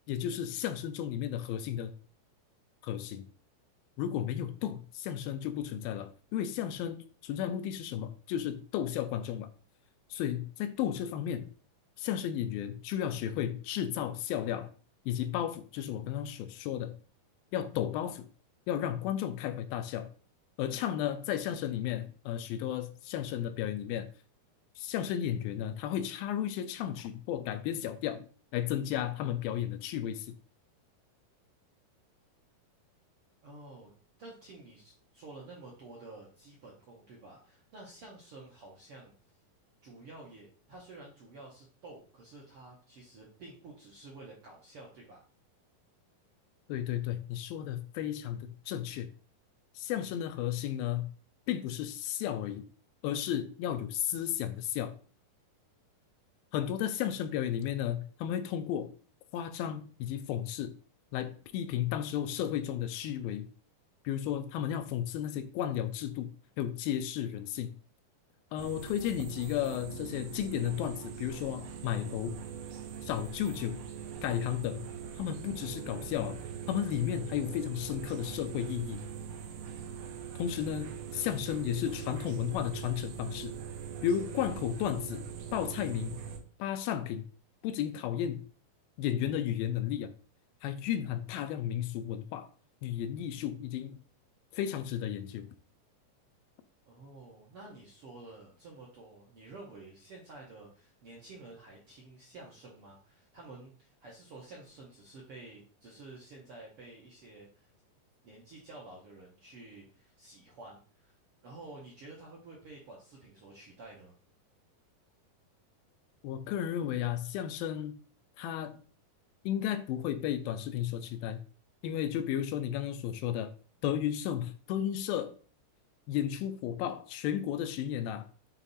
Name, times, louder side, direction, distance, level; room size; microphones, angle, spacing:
voice 1, 0.1-1.9 2.8-3.3 4.0-9.5 10.1-11.5 12.0-14.7 15.1-17.0 17.5-18.3 18.7-20.1 20.6-24.1 24.8-30.3 46.7-49.1 49.8-51.1 51.5-52.7 53.0-55.0 56.5-58.9 59.3-60.8 61.1-63.5 64.0-66.3 66.6-67.7 68.5-72.4 73.0-73.8 74.2-74.9 75.2-76.4 76.7-79.0 80.4-83.5 84.0-86.2 86.6-87.2 87.6-88.4 89.0-90.1 90.6-92.5 92.8-94.0 94.5-95.5 116.2-118.0 118.4-118.7 119.4-121.4 121.8-123.5 123.8-125.4 126.1-128.3, left 10 dB, 80° left, 2.4 m, -33 dB
voice 2, 33.4-33.9 34.2-39.1 39.8-45.2 96.9-107.7 108.2-111.1 111.4-114.1, right 2 dB, 60° right, 1.5 m, -50 dB
sound 1, 68.6-86.4, right 8 dB, 85° right, 2.8 m, -42 dB
7.4 x 3.5 x 4.1 m
omnidirectional pair, 4.3 m